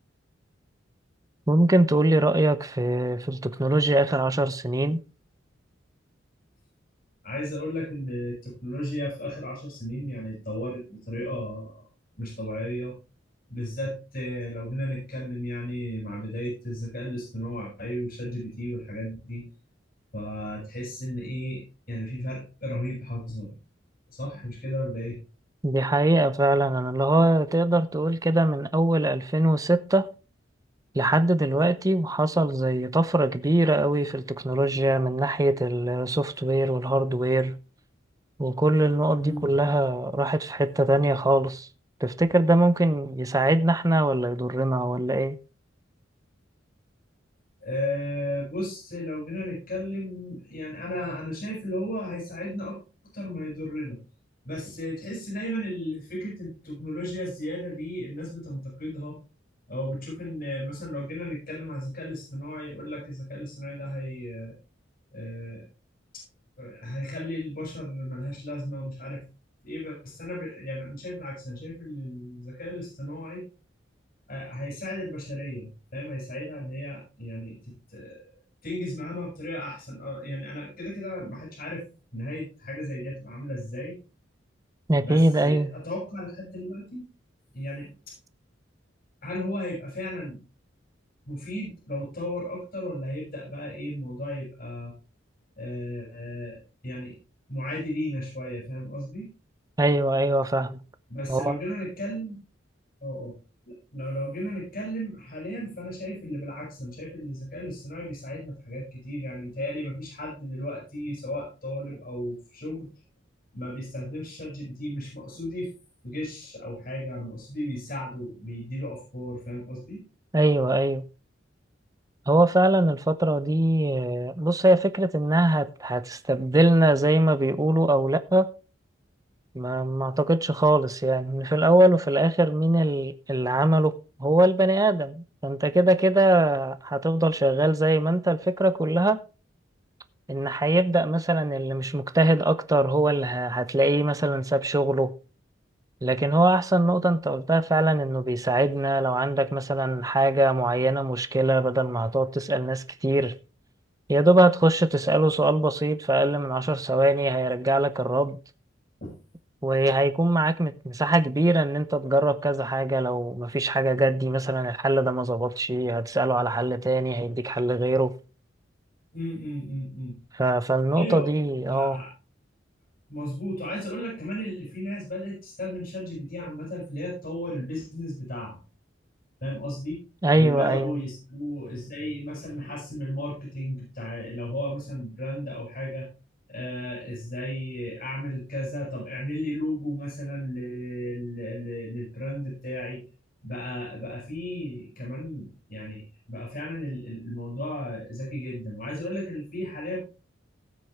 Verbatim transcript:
ممكن تقولي رأيك في في التكنولوجيا آخر عشر سنين؟ عايز اقول لك ان التكنولوجيا في اخر عشر سنين يعني اتطورت بطريقه مش طبيعيه. بالذات لو جينا نتكلم يعني مع بدايه الذكاء الاصطناعي وشات جي بي تي والحاجات دي، فتحس ان ايه يعني في فرق رهيب حصل. صح مش كده ولا ايه؟ دي حقيقة فعلا. أنا اللي هو تقدر تقول كده من أول ألفين وستة لحد دلوقتي، وحصل زي طفرة كبيرة قوي في التكنولوجيا من ناحية السوفت وير والهاردوير، وكل النقط دي كلها راحت في حتة تانية خالص. تفتكر ده ممكن يساعدنا احنا ولا يضرنا ولا ايه؟ آه بص، لو جينا نتكلم يعني انا انا شايف اللي هو هيساعدنا اكتر ما يضرنا. بس تحس دايما ال- فكرة التكنولوجيا الزيادة دي الناس بتنتقدها، او بتشوف ان مثلا لو جينا نتكلم عن الذكاء الاصطناعي يقول لك الذكاء الاصطناعي ده هي آه، هيخلي البشر ملهاش لازمة ومش عارف ايه. بس انا ب... يعني انا شايف العكس، انا شايف ان الذكاء الاصطناعي آه، هيساعد البشرية، فاهم؟ هيساعدها ان هي يعني تت... تنجز مهامها بطريقة احسن. اه يعني انا كده كده ما حدش عارف نهاية حاجة زي دي هتبقى عاملة ازاي. أكيد بس أيوة. اتوقع لحد دلوقتي يعني هل هو هيبقى فعلا مفيد لو اتطور اكتر، ولا هيبدأ بقى ايه الموضوع يبقى آه آه، يعني معادي لينا شوية، فاهم قصدي؟ أيوة أيوة فاهم. بس لو هو جينا نتكلم اه اه لو لو جينا نتكلم حاليا، فانا شايف اللي بالعكس. انا شايف ان الذكاء الاصطناعي بيساعدنا في حاجات كتير. يعني متهيألي مفيش حد دلوقتي سواء طالب او في شغل ما بيستخدمش شات جي بي تي. مش مقصودي في جيش او حاجه، مقصودي بيساعده بيديله افكار، فاهم قصدي؟ أيوة أيوة. هو فعلا الفترة دي، آه، بص، هي فكرة إنها هت- هتستبدلنا زي ما بيقولوا أو لأ. ما ما أعتقدش خالص، يعني إن في الأول وفي الآخر مين ال- اللي عمله هو البني آدم. فأنت كده كده هتفضل شغال زي ما أنت. الفكرة كلها إن هيبدأ مثلا اللي مش مجتهد أكتر هو اللي ه- هتلاقيه مثلا ساب شغله. لكن هو أحسن نقطة أنت قلتها فعلا، إنه بيساعدنا لو عندك مثلا حاجة معينة مشكلة، بدل ما هتقعد تسأل ناس كتير، يا دوب هتخش تسأله سؤال بسيط في أقل من عشر ثواني هيرجع لك الرد. وهيكون معاك مت- مساحة كبيرة إن أنت تجرب كذا حاجة. لو مفيش حاجة جدي مثلا الحل ده ما ظبطش، هتسأله على حل تاني هيديك حل غيره. امم ف... فالنقطة ايوه. دي اه. ع- مظبوط. وعايز اقول لك كمان اللي في ناس بدات تستخدم شات جي بي تي عامه في اللي هي تطور البيزنس بتاعها، فاهم قصدي؟ يعني أيوه بدأوا أيوه. يسألوه ازاي مثلا نحسن من الماركتينج بتاع لو هو مثلا براند او حاجة. آه ازاي اعمل كذا، طب اعمل لي لوجو مثلا ل- ل- ل- للبراند بتاعي. بقى بقى في كمان يعني بقى فعلا ال- ال- الموضوع ذكي جدا. وعايز اقول لك ان في حاليا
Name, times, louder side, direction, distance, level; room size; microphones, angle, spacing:
voice 1, 1.5-5.0 25.6-30.1 30.9-37.6 38.4-41.7 42.0-45.4 84.9-85.7 99.8-100.8 101.3-101.6 120.3-121.0 122.3-128.5 129.5-139.2 140.3-145.1 146.0-153.3 154.1-158.4 159.6-168.1 170.4-172.0 180.2-181.0, right 1 dB, 20° right, 0.7 m, -22 dB
voice 2, 7.2-11.9 12.2-13.0 13.5-19.5 20.1-23.6 24.1-25.2 39.2-39.5 47.6-52.8 53.1-54.0 54.4-59.2 59.7-64.5 65.1-65.6 66.1-66.2 66.6-69.2 69.6-73.4 74.3-78.2 78.6-81.8 82.1-84.0 85.0-87.0 87.5-88.1 89.2-90.4 91.3-94.9 95.6-97.1 97.5-99.3 101.1-102.4 103.0-103.3 103.7-112.9 113.5-115.7 116.0-120.0 159.0-159.1 169.1-170.2 170.9-171.3 171.7-172.1 173.1-178.6 179.4-180.0 180.3-186.1 186.5-193.0 193.4-196.0 196.3-200.0, equal, 50° left, 7.0 m, -34 dB
18.5 x 6.2 x 3.5 m
head